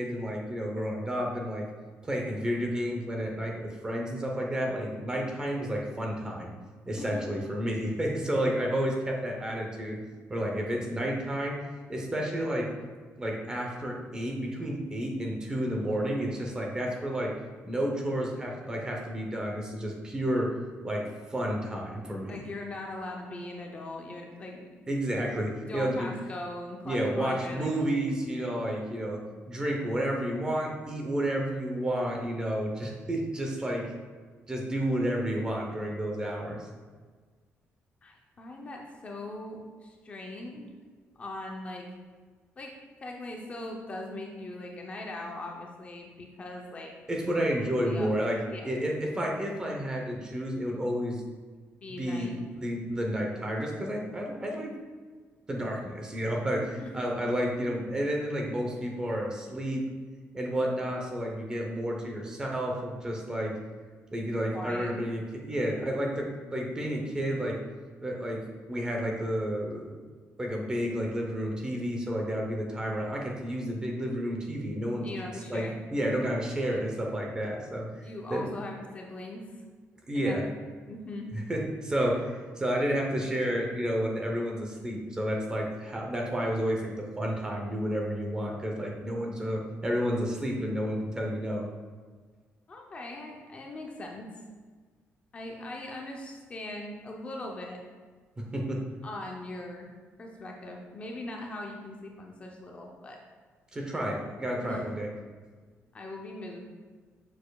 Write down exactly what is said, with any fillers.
and, like, you know, growing up and, like, playing video games late at night with friends and stuff like that, like, nighttime was, like, fun time, essentially, for me. So, like, I've always kept that attitude where, like, if it's nighttime, especially, like like, after eight, between eight and two in the morning, it's just, like, that's where, like, no chores have like, have to be done. This is just pure, like, fun time for Like, me. you're not allowed to be an adult, you're like, Exactly. You know, don't have to go and yeah, club watch or anything. movies, you know, like, you know, drink whatever you want, eat whatever you want, you know, just just like just do whatever you want during those hours. Find that so strange on, like like, technically, it still does make you, like, a night owl, obviously, because, like, It's what I enjoy the more, like, others i yeah. i if I if I had to choose, it would always Be night. be the the nighttime just 'cause I I I like the darkness, you know? I I I like, you know and then, like, most people are asleep and whatnot, so, like, you get more to yourself of just, like like, you know, like, I Quiet. remember being a ki yeah, I like the like, being a kid, like uh, like, we had, like, the like, a big, like, living room TV, so, like, that would be the time where I get to use the big living room TV, no one You don't have to it's like share. yeah, I don't gotta share it and stuff like that, so You also the have siblings. They got Yeah. mhm. So so I didn't have to share, you know, when everyone's asleep, so that's, like, how that's why it was always, like, the fun time, do whatever you want 'cause, like, no one's, uh everyone's asleep and no one can tell you no. Okay, I it makes sense. I I understand a little bit on your perspective. Maybe not how you can sleep on such little, but Should try it. You gotta try it one day. I will be moved.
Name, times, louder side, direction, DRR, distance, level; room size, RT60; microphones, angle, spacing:
voice 1, 0.0-1.7 2.0-6.5 6.8-10.0 10.3-11.6 11.9-12.7 13.2-17.4 17.6-20.5 20.8-22.4 24.9-26.1 26.8-29.2 29.5-33.9 34.5-36.7 47.1-51.2 52.0-54.7 55.5-59.8 60.3-63.5 64.1-67.6 68.0-68.4 68.7-70.0 70.4-75.1 75.5-77.9 78.3-78.5 80.1-80.4 81.5-91.7 98.4-98.8 103.7-105.1, equal, 15° right, 0 dB, 0.8 m, -31 dB
voice 2, 22.3-24.7 25.7-27.7 38.0-40.8 41.2-41.9 42.6-42.7 43.0-46.9 47.4-47.5 47.8-48.1 48.5-48.7 51.8-52.4 56.8-56.9 64.5-64.9 75.0-75.8 78.0-79.5 80.1-80.4 80.9-81.3 92.7-94.3 95.3-97.8 99.0-99.9 100.2-103.2 104.6-104.8 105.9-106.6, left 2 dB, 25° left, 0 dB, 0.7 m, -40 dB
7.1 x 6.6 x 2.4 m, 1.5 s
cardioid pair, 175°, 5 cm